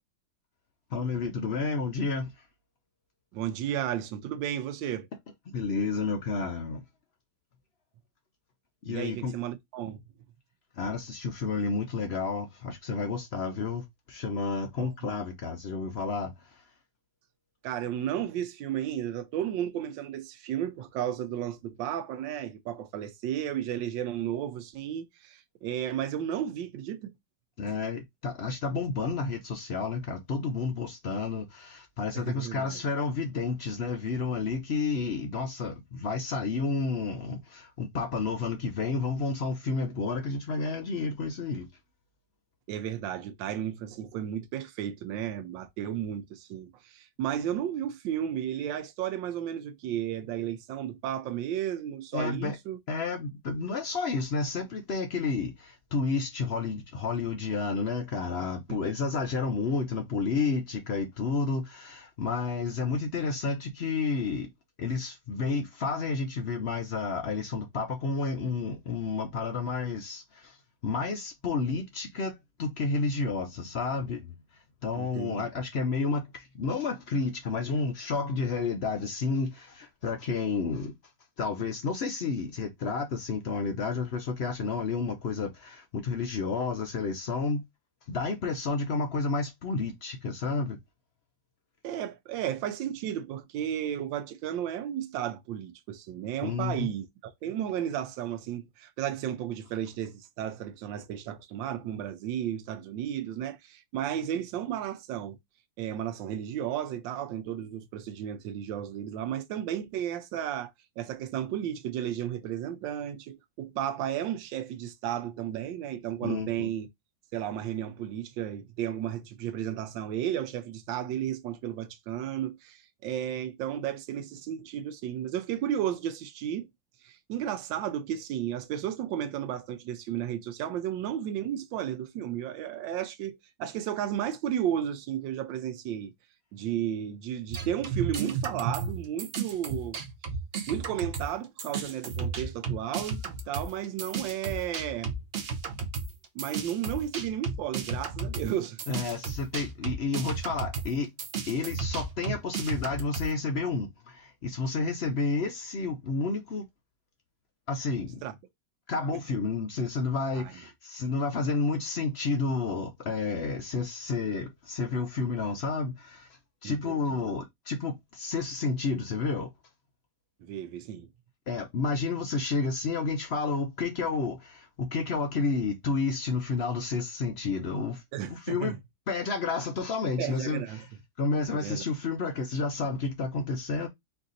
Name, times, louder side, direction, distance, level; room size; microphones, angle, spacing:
voice 1, 0.9-2.3 5.5-6.8 8.8-9.3 10.8-16.3 27.6-41.7 52.1-52.6 52.9-64.5 64.8-70.6 70.8-74.3 74.8-80.9 81.4-87.6 88.1-90.8 96.4-96.9 116.2-116.7 148.9-151.1 151.5-156.6 157.7-158.2 158.9-166.3 166.6-169.5 171.5-178.0 178.3-178.8 179.1-180.9 181.2-183.9, left 4 dB, 65° left, 0.6 m, -31 dB
voice 2, 3.3-5.1 8.9-10.0 14.8-15.2 17.6-27.1 32.1-32.8 42.7-52.8 58.7-58.8 75.0-75.5 91.8-105.4 105.8-110.7 111.0-116.9 117.3-126.7 127.0-136.1 136.5-140.0 140.7-145.1 146.3-148.8 158.2-158.3 160.3-160.5 166.6-167.3 170.4-171.1 178.1-178.8 180.2-180.8 181.5-181.8, right 10 dB, 85° right, 1.3 m, -33 dB
sound 1, 137.5-141.3 141.6-153.3, right 5 dB, 65° right, 0.6 m, -34 dB
4.6 x 2.6 x 3.8 m
omnidirectional pair, 2.0 m